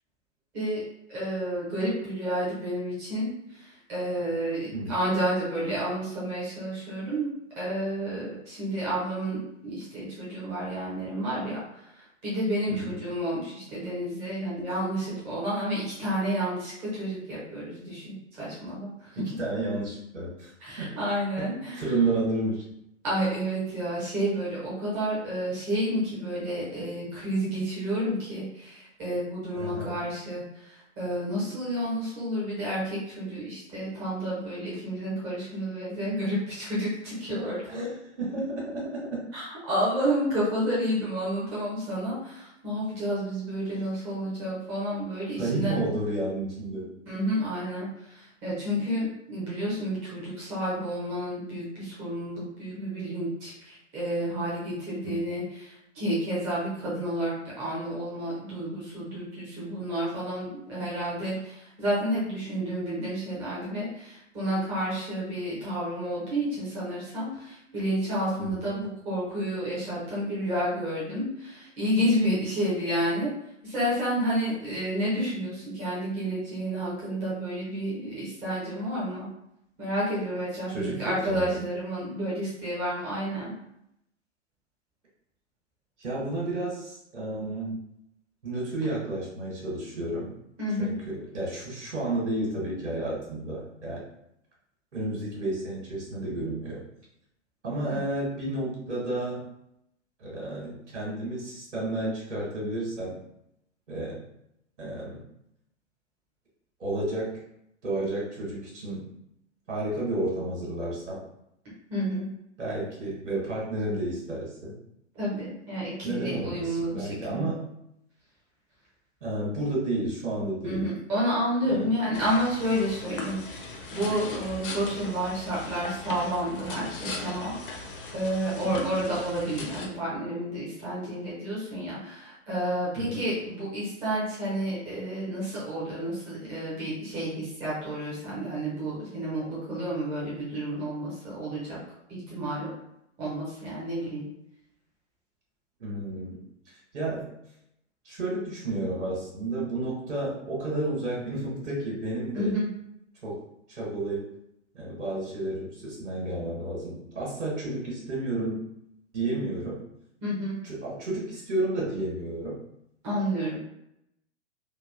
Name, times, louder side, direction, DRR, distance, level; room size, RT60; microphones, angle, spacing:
voice 1, 1.1-7.3 7.6-19.2 20.6-21.8 23.0-37.9 39.3-45.8 47.1-73.3 73.6-79.3 79.8-83.5 90.6-90.9 97.9-98.0 111.6-112.3 115.1-117.4 120.6-141.8 142.1-142.7 143.2-144.2 152.3-152.7 160.2-160.6 163.0-163.6, equal, 5° right, -8 dB, 0.4 m, -30 dB
voice 2, 19.4-20.5 20.8-21.0 21.4-21.5 21.7-22.6 29.5-30.0 37.7-37.9 38.2-39.2 45.4-46.9 55.0-55.2 68.4-68.7 80.7-81.6 86.0-87.8 88.4-90.3 90.8-94.0 94.9-96.8 97.6-99.4 100.2-103.2 103.9-104.2 104.8-105.2 106.8-107.3 107.8-109.1 109.7-111.2 112.6-114.8 116.0-117.6 119.2-120.9 121.7-121.9 128.6-128.9 133.0-133.2 145.8-147.3 148.0-152.5 153.2-153.4 153.7-154.3 154.7-158.6 159.1-159.8 160.6-162.6, right 2 dB, 70° right, -5 dB, 1.1 m, -31 dB
sound 1, 122.1-129.9, left 3 dB, 45° left, 0.5 m, -38 dB
2.9 x 2.3 x 2.3 m, 0.79 s
figure-of-eight pair, 115°, 36 cm